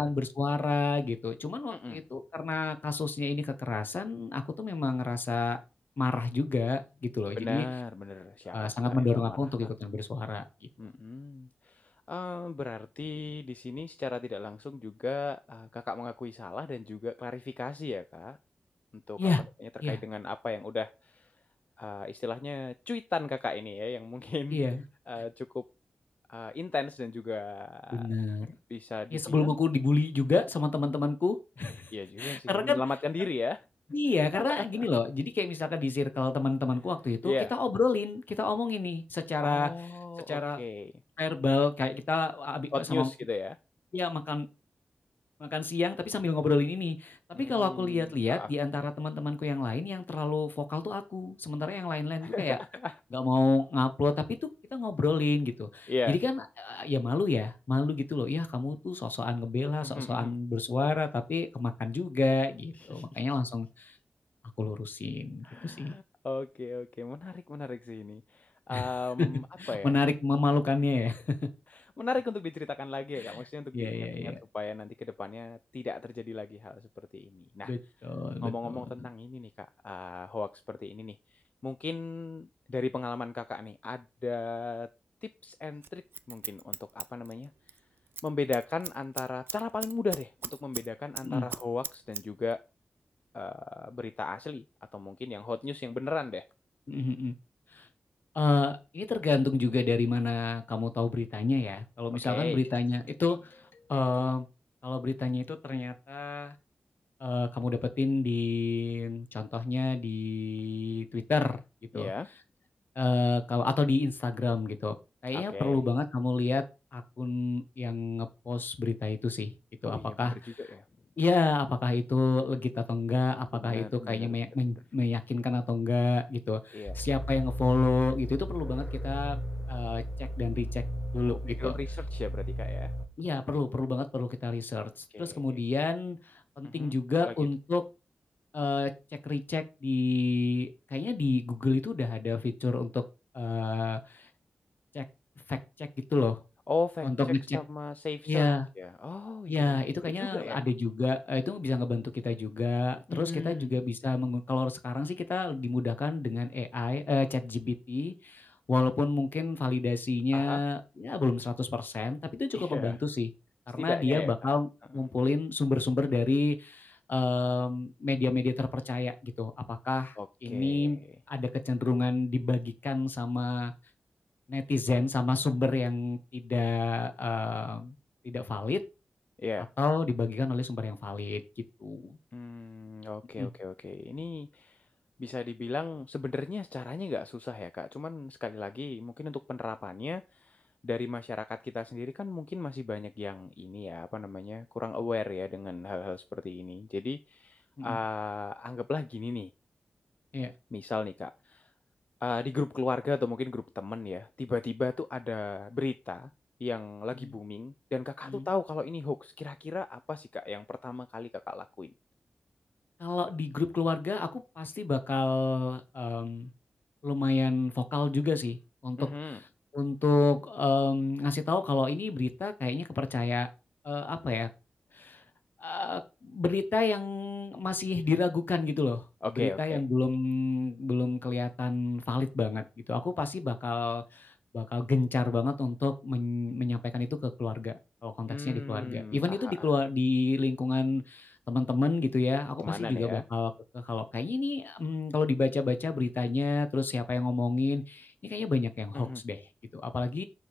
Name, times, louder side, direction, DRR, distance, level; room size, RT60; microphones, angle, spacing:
voice 1, 0.0-5.6 6.0-7.7 8.5-10.4 19.2-19.4 19.8-20.0 24.5-24.8 27.9-28.5 29.1-31.9 32.2-32.8 33.9-39.9 40.3-40.6 41.2-43.1 43.9-44.5 45.4-52.6 53.1-63.9 64.6-65.9 68.7-68.9 69.2-69.3 69.6-71.4 73.2-73.4 73.7-74.4 77.6-79.1 91.2-91.5 96.9-97.3 97.7-97.9 98.3-104.5 104.8-106.5 107.2-111.6 111.9-112.1 113.0-114.9 115.2-116.6 116.9-119.5 119.8-120.6 121.2-129.4 129.7-130.8 131.1-131.8 133.2-137.8 138.5-138.9 139.2-143.0 143.3-144.3 144.9-145.0 145.5-146.4 147.0-147.6 148.3-148.7 149.5-163.3 163.7-171.0 171.3-173.7 174.5-177.9 178.2-178.8 179.8-181.4 181.8-182.2 183.4-183.5 197.8-198.0 200.3-200.5 207.2-207.3 208.3-208.4 213.0-216.5 217.0-218.6 218.8-219.4 219.7-223.5 223.8-224.5 224.9-225.2 225.6-229.0 229.4-249.4 249.7-250.2, left 3 dB, 60° left, 9 dB, 1.1 m, -30 dB
voice 2, 1.7-2.0 7.4-9.7 10.8-18.4 18.9-19.2 19.8-21.3 21.8-24.6 25.1-25.6 26.3-28.0 28.7-29.5 31.9-33.6 34.3-34.9 37.2-37.5 39.4-40.9 42.7-43.6 47.3-48.5 52.2-53.0 55.9-56.2 59.8-60.4 62.7-63.2 65.4-69.9 71.7-76.9 77.1-77.7 78.4-84.9 85.2-86.0 86.3-87.5 88.2-92.6 93.3-94.6 94.9-96.5 102.1-102.6 111.9-112.3 115.3-115.8 119.8-120.8 123.6-124.5 126.7-126.9 131.3-132.9 135.1-135.4 136.6-136.9 137.2-137.3 146.7-148.5 148.8-149.8 150.2-150.6 153.1-153.8 160.3-160.6 162.5-163.0 163.8-164.5 170.2-170.9 179.4-179.7 182.3-184.9 185.2-199.5 200.7-201.7 202.2-206.3 206.6-211.9 219.0-219.4 229.2-229.8 238.3-239.8 242.6-243.2 248.9-249.2, left 4 dB, 45° left, 11 dB, 0.4 m, -36 dB
Scissors, 85.8-87.8 88.1-88.3 88.5-90.9 91.1-92.2 92.5-92.6, right 6 dB, 80° right, 0.5 m, -38 dB
sound 1, 126.9-133.1, equal, 5° left, 1.2 m, -35 dB
7.1 x 3.9 x 6.6 m, 0.29 s
wide cardioid pair, 100°, 4 cm